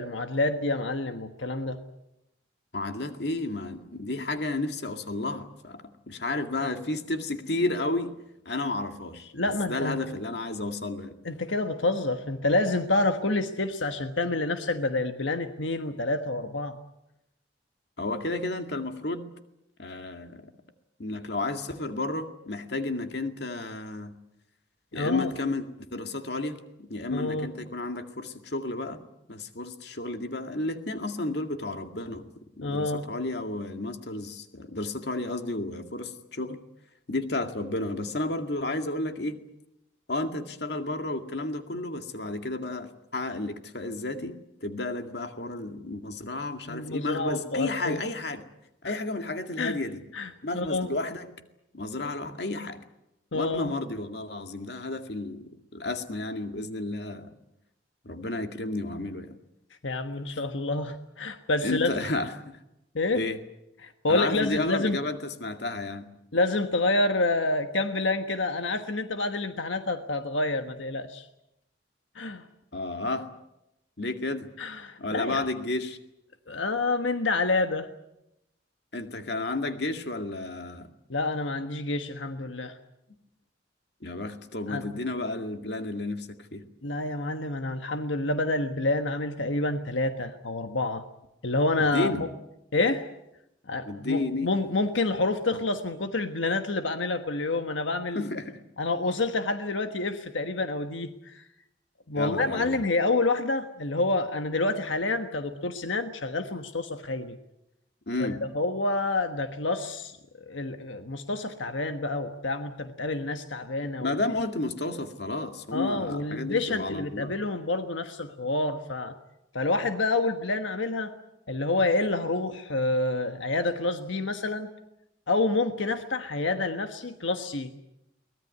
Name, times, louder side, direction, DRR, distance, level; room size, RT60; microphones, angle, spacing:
voice 1, 0.0-1.8 9.3-10.0 11.2-16.8 24.9-25.3 27.1-27.5 32.6-33.1 46.7-48.0 48.8-49.0 49.6-49.8 50.1-50.9 53.3-53.7 59.8-62.0 62.9-63.2 63.8-65.0 66.3-71.3 72.1-72.4 74.6-75.4 76.5-77.9 81.1-82.8 84.7-84.9 86.8-91.0 91.4-92.3 92.7-93.0 93.7-98.3 98.8-101.4 102.1-107.4 108.2-110.2 110.5-114.2 115.7-119.1 119.5-121.1 121.5-124.7 125.3-127.7, left 2 dB, 90° left, 7 dB, 1.4 m, -28 dB
voice 2, 2.7-8.2 8.5-11.2 18.0-19.3 19.8-20.5 21.0-24.2 24.9-29.0 29.3-32.3 32.6-36.6 37.1-39.4 40.1-48.5 48.8-50.0 50.4-51.4 51.7-52.8 53.3-57.3 58.0-59.4 61.6-62.6 63.1-63.4 64.1-66.1 72.7-73.3 74.0-74.5 75.0-76.0 78.9-80.9 84.0-86.7 91.9-92.3 93.9-94.5 98.1-98.6 102.2-102.8 108.1-108.4 114.0-117.3, left 2 dB, 60° left, 6 dB, 2.1 m, -32 dB
23.5 x 19.5 x 9.6 m, 0.87 s
head